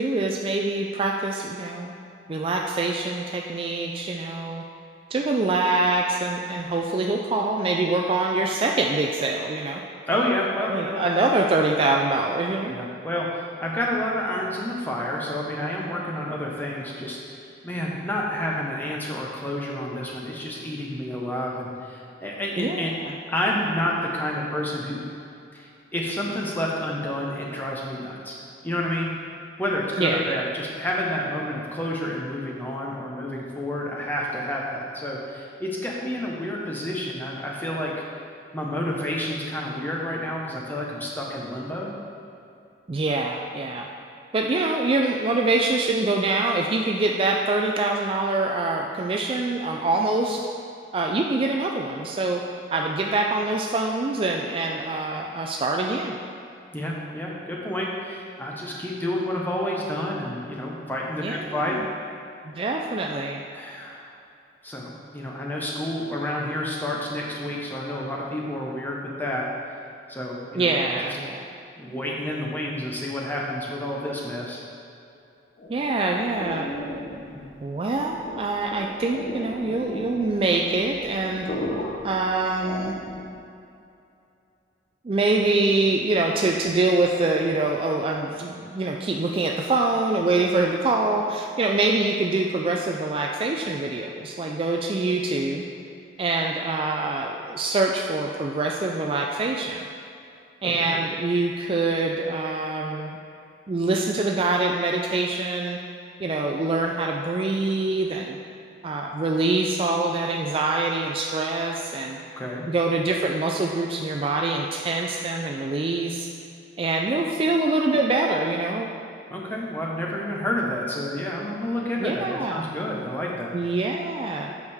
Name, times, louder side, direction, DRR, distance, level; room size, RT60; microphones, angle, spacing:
voice 1, 0.0-1.9 2.3-4.6 5.1-9.8 10.6-12.8 22.6-23.1 30.0-30.4 42.9-43.9 44.3-50.5 50.9-52.4 52.7-56.1 61.2-61.9 62.4-63.4 70.5-71.4 75.7-76.7 77.6-81.5 82.0-83.0 85.0-95.6 96.2-99.9 100.6-103.2 103.7-105.8 106.2-108.4 108.8-112.2 112.7-116.3 116.8-118.9 122.0-122.7 123.5-124.5, right 2 dB, 30° right, 1 dB, 0.3 m, -25 dB
voice 2, 10.1-11.0 12.7-22.9 23.3-25.1 25.5-28.4 28.6-29.1 29.6-37.9 38.5-41.9 56.7-61.8 63.5-64.1 64.6-69.5 70.1-70.7 71.0-71.1 71.8-74.6 77.3-77.5 100.6-101.0 112.4-112.7 119.3-123.6, left 1 dB, 10° left, -3 dB, 0.9 m, -29 dB
sound 1, 75.6-83.4, left 1 dB, 45° left, 0.7 m, -36 dB
8.2 x 6.4 x 3.5 m, 2.6 s
head